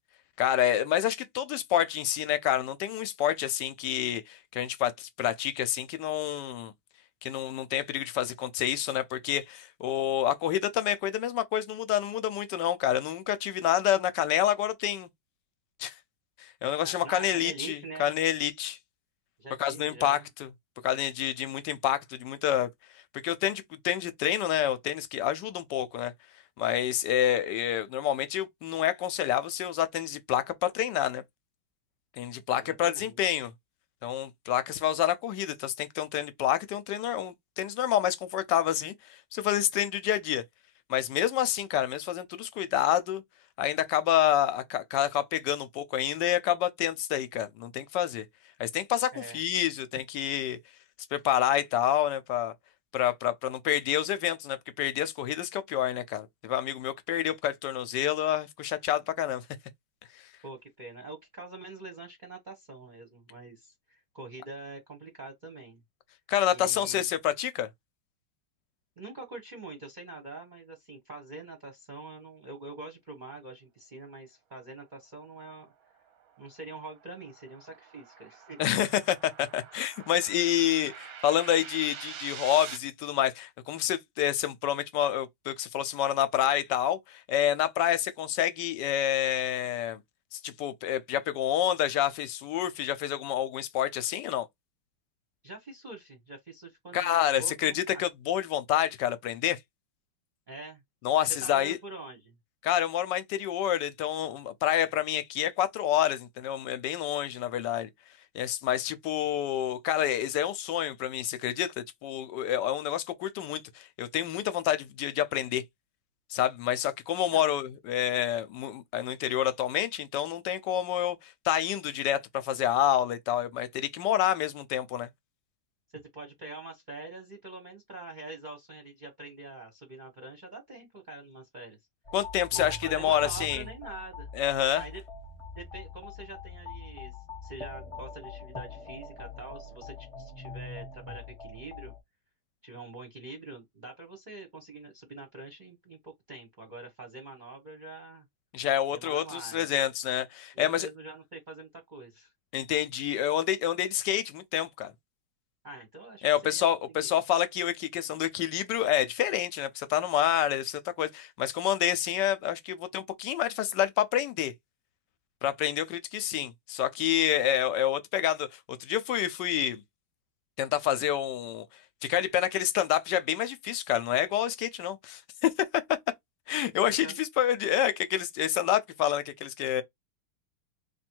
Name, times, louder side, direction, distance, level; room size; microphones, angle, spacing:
voice 1, 0.4-6.7 7.2-15.1 15.8-15.9 16.4-18.8 19.6-20.5 20.8-22.7 23.2-26.1 26.6-31.2 32.2-33.5 34.0-40.4 40.9-43.2 43.6-48.2 48.6-50.6 51.1-52.5 52.9-59.4 66.3-67.7 78.6-90.0 90.3-94.5 96.9-99.6 101.0-101.8 102.6-107.9 108.3-115.6 116.3-125.1 132.1-133.6 134.3-134.8 148.5-150.9 152.5-154.9 156.2-164.5 165.4-169.8 170.6-171.6 172.0-175.5 176.5-179.8, left 11 dB, 70° left, 1.1 m, -28 dB
voice 2, 16.8-18.1 19.4-20.2 32.5-33.2 49.1-49.4 60.4-65.8 66.5-67.1 69.0-75.7 76.4-78.6 95.4-98.0 100.5-100.8 101.4-102.3 117.3-117.5 125.9-131.8 132.5-134.3 134.7-135.0 135.6-137.1 137.4-141.9 142.6-148.2 148.9-149.9 150.5-152.3 155.6-156.6 156.9-157.1 176.8-177.2, right 2 dB, 35° right, 0.8 m, -44 dB
sound 1, 75.9-82.8, right 8 dB, 60° right, 1.0 m, -45 dB
sound 2, 132.0-142.0, left 4 dB, 40° left, 0.4 m, -43 dB
3.3 x 2.6 x 4.4 m
omnidirectional pair, 2.2 m